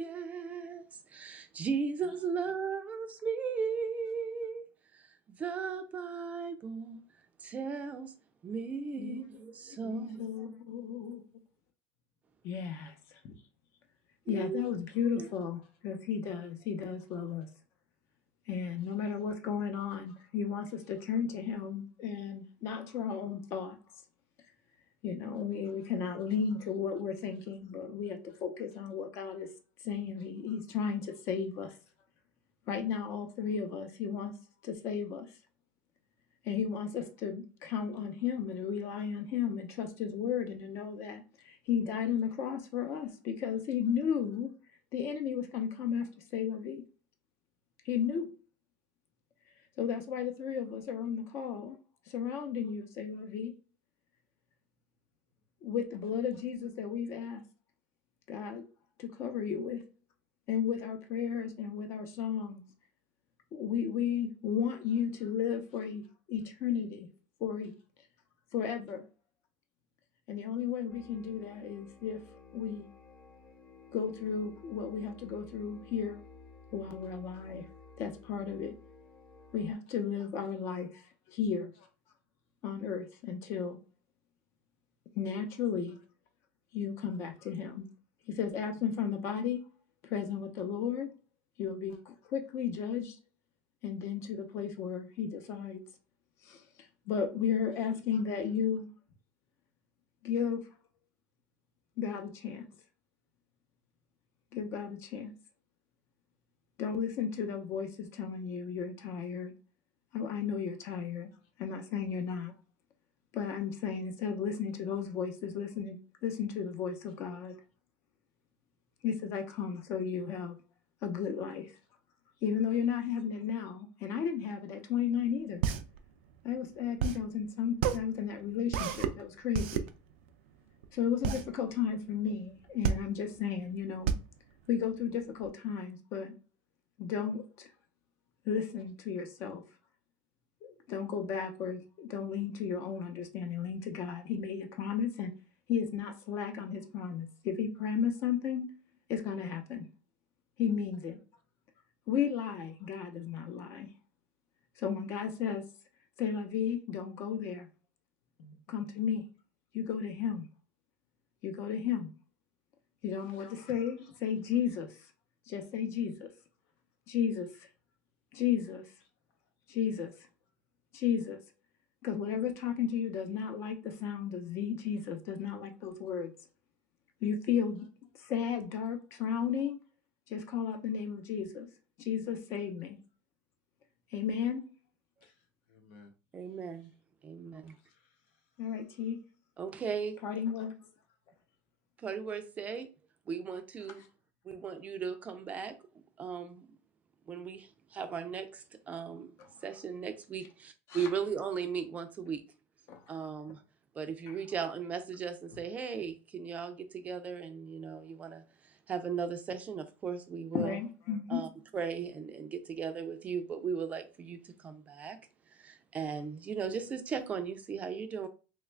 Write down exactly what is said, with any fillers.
Yes, Jesus loves me. The Bible tells me so. Yes. Yeah, that was beautiful because he does. He does love us. And no matter what's going on, he wants us to turn to him and not to our own thoughts. You know, we, we cannot lean to what we're thinking, but we have to focus on what God is saying. He, he's trying to save us. Right now, all three of us, he wants to save us. And he wants us to count on him and rely on him and trust his word and to know that he died on the cross for us because he knew the enemy was going to come after Selah. He knew. So that's why the three of us are on the call, surrounding you, Selah, with the blood of Jesus that we've asked God to cover you with, and with our prayers and with our songs. We we want you to live for eternity, for forever. And the only way we can do that is if we go through what we have to go through here while we're alive. That's part of it. We have to live our life here on earth until naturally you come back to him. He says, absent from the body, present with the Lord, you will be quickly judged and then to the place where he decides. But we're asking that you give God a chance. Give God a chance. Don't listen to the voices telling you you're tired. I, I know you're tired. I'm not saying you're not. But I'm saying instead of listening to those voices, listen, listen to the voice of God. He says, I come so you have a good life. Even though you're not having it now. And I didn't have it at twenty-nine either. I was I think I was in some I was in that relationship that was crazy. So it was a difficult time for me. And I'm just saying, you know, we go through difficult times, but don't listen to yourself. Don't go backwards. Don't lean to your own understanding. Lean to God. He made a promise and he is not slack on his promise. If he promised something, it's going to happen. He means it. We lie. God does not lie. So when God says, c'est la vie, don't go there. Come to me. You go to him. You go to him. You don't know what to say? Say Jesus. Just say Jesus. Jesus. Jesus. Jesus. Jesus. Because whatever's talking to you does not like the sound of Z, Jesus, does not like those words. You feel sad, dark, drowning, just call out the name of Jesus. Jesus, save me. Amen? Amen. Amen. Amen. All right, T. Okay. Parting words. Parting words say, we want to, we want you to come back um, when we have our next um, session next week. We really only meet once a week. Um, but if you reach out and message us and say, hey, can y'all get together and, you know, you want to have another session, of course we will pray, um, pray and, and get together with you. But we would like for you to come back and, you know, just to check on you, see how you're doing.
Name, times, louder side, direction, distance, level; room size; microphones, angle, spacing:
voice 1, 0.0-4.7 4.9-7.0 7.4-8.2 8.4-10.6 14.3-14.6 15.2-15.3 186.3-186.9 187.2-187.8 189.6-190.2 192.0-192.9 193.3-194.0 194.4-195.8 196.2-196.7 197.3-199.3 199.6-202.4 203.1-203.6 203.9-210.8 211.3-215.2 215.5-218.3, right 6 dB, 25° right, 0.4 m, -37 dB
voice 2, 9.8-11.2 12.4-12.9 13.2-13.3 14.3-17.5 18.5-23.8 25.0-29.5 29.8-31.8 32.7-34.4 34.6-35.3 36.4-44.6 44.9-46.9 47.8-48.4 49.8-51.8 52.1-53.5 55.6-57.4 58.3-58.7 59.0-59.9 60.5-62.6 63.5-67.1 67.4-67.7 68.5-69.0 70.3-72.2 72.5-72.9 73.9-76.2 76.7-77.7 78.0-78.8 79.5-81.7 82.6-83.8 85.1-86.0 86.7-87.9 88.3-89.7 90.0-91.1 91.6-93.2 93.8-95.8 96.4-96.6 97.1-98.9 100.2-100.7 102.0-102.7 104.5-105.3 106.8-109.5 110.1-111.3 111.6-112.5 113.3-117.5 119.0-120.6 121.0-121.7 122.4-125.6 126.4-129.8 130.9-134.1 134.7-136.3 137.0-137.7 138.4-139.6 140.6-145.3 145.7-148.8 149.1-149.9 150.6-151.2 152.1-153.9 154.8-155.7 156.2-157.7 158.7-159.2 159.7-160.5 161.4-162.1 163.0-165.0 165.5-166.3 167.1-167.7 168.3-168.8 169.7-170.1 170.9-171.4 172.0-176.3 177.2-177.9 178.2-179.8 180.3-181.7 182.0-183.0 184.1-184.7 188.6-189.2 190.2-190.7 200.9-201.1 202.9-203.0 204.3-204.4 210.5-211.5, left 7 dB, 50° left, 0.7 m, -34 dB
sound 1, 70.9-79.7, left 4 dB, 25° left, 1.0 m, -54 dB
sound 2, 125.1-135.5, right 8 dB, 90° right, 0.4 m, -33 dB
voice 3, 163.3-163.7 185.2-185.4 185.7-186.1 187.6-188.4 190.6-190.7 194.0-194.1 216.8-216.9, left 4 dB, 75° left, 0.8 m, -57 dB
3.0 x 2.3 x 3.2 m
supercardioid pair, 140°, 6 cm